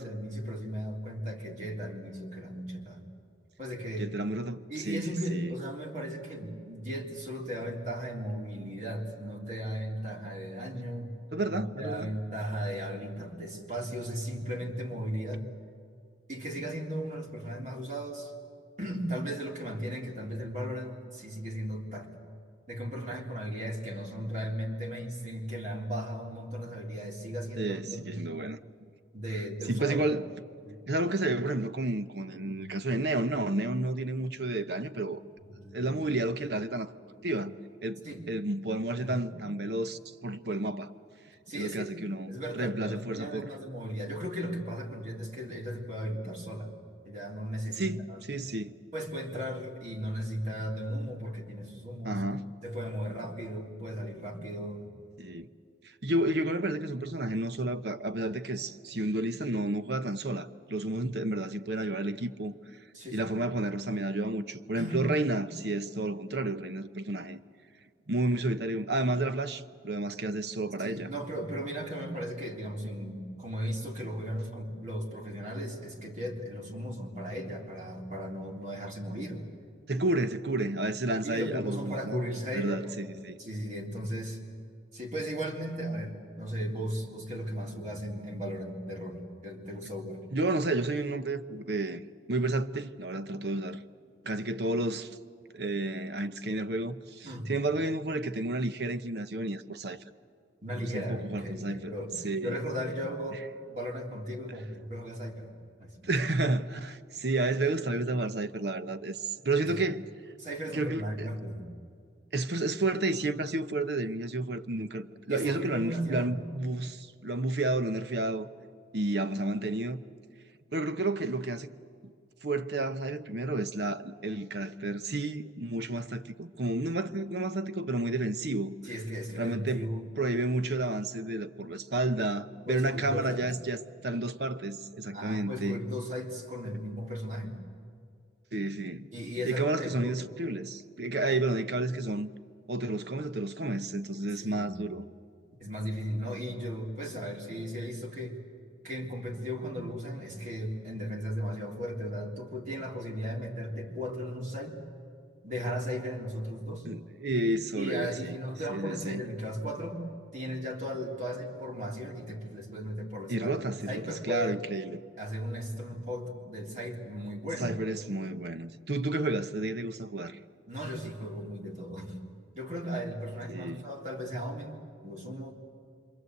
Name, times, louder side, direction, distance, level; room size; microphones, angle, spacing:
voice 1, 0.0-3.1 3.6-4.1 4.7-11.1 11.4-15.5 16.3-18.3 18.8-22.1 22.7-28.2 29.1-30.1 30.6-30.8 35.5-35.9 38.0-38.2 39.0-39.4 41.5-42.0 42.3-46.7 47.1-48.2 48.9-52.2 52.6-55.0 62.9-63.3 64.7-65.0 70.8-79.5 81.2-83.1 83.4-84.4 84.9-90.2 97.2-97.5 100.6-102.2 102.4-105.5 105.8-106.1 109.6-109.9 110.4-111.7 115.3-116.3 128.8-130.1 132.7-133.4 135.1-137.6 139.1-140.2 144.3-144.8 145.6-148.4 148.8-154.8 155.4-156.9 157.8-160.0 160.3-164.6 165.2-167.8 170.7-172.1 172.6-175.5, equal, 40° right, 3.6 m, -36 dB
voice 2, 4.0-5.5 11.3-12.1 27.6-28.6 29.7-30.3 30.9-35.2 35.7-36.9 37.2-37.5 37.8-40.9 41.5-43.5 47.8-48.0 48.3-48.8 52.0-52.4 55.2-55.5 55.8-62.5 63.1-67.4 68.1-71.1 79.9-82.2 82.5-83.4 90.3-92.0 92.3-93.8 94.2-95.2 95.5-100.0 100.7-102.0 102.2-102.6 106.0-110.0 110.7-111.3 112.3-118.5 118.9-120.0 120.7-121.7 122.0-122.1 122.4-128.7 129.4-129.9 130.2-135.8 138.5-139.1 139.4-142.3 142.7-145.0 156.9-158.3 158.7-159.2 163.3-165.0 167.6-170.4 173.5-173.9, right 2 dB, 65° right, 0.9 m, -31 dB
27.0 x 25.0 x 8.0 m
head